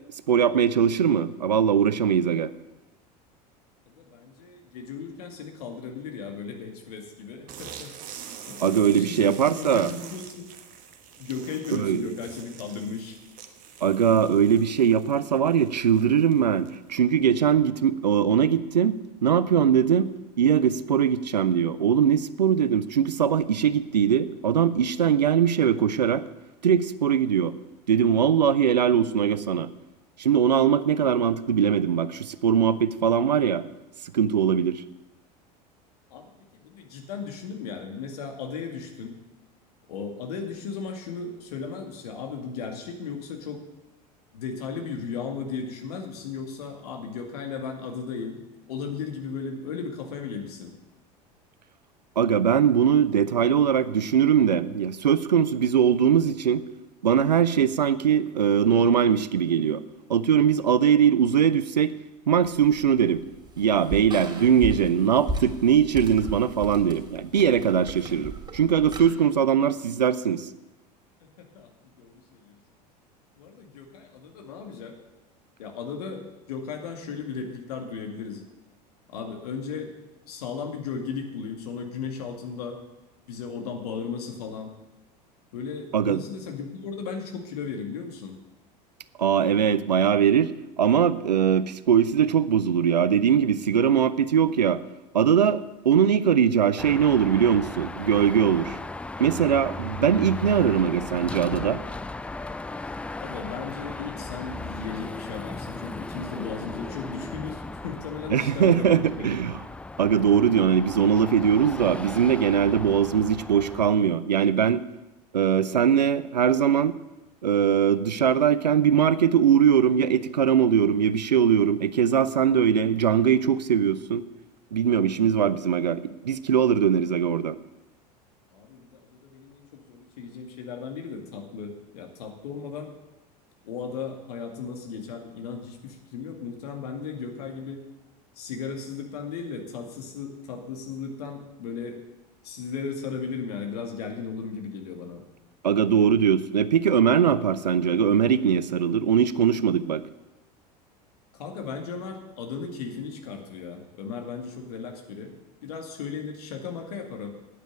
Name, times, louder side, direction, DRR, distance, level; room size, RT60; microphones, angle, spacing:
voice 1, 0.3-2.5 8.6-9.9 11.7-12.0 13.8-20.1 20.4-26.2 26.6-27.5 27.9-29.7 30.2-33.6 34.1-34.8 52.2-56.6 57.0-59.8 60.1-61.9 62.3-63.2 63.6-70.5 85.9-86.2 89.2-94.8 95.1-98.8 99.2-101.8 108.3-109.6 110.0-114.8 115.3-117.0 117.4-124.2 124.7-127.6 145.6-150.0, right 8 dB, 80° right, 16 dB, 0.6 m, -21 dB
voice 2, 3.9-7.9 8.5-10.5 11.2-13.2 36.1-39.1 39.9-43.7 44.3-48.4 48.7-50.8 71.2-71.7 72.0-72.6 73.4-75.0 75.6-78.4 79.1-79.9 80.3-82.8 83.3-84.7 85.5-88.4 103.2-109.3 128.5-132.9 133.6-137.8 138.4-142.0 142.4-145.2 151.3-155.3 155.6-157.3, left 5 dB, 65° left, 3 dB, 2.2 m, -36 dB
sound 1, 7.5-17.0, right 8 dB, 40° right, 1.3 m, -45 dB
sound 2, 62.4-69.1, right 1 dB, 20° right, 3.0 m, -36 dB
Car passing by / Traffic noise roadway noise / Engine, 96.8-113.9, left 2 dB, 5° left, 0.4 m, -37 dB
9.3 x 9.1 x 8.7 m, 1.0 s
figure-of-eight pair, 75°, 21 cm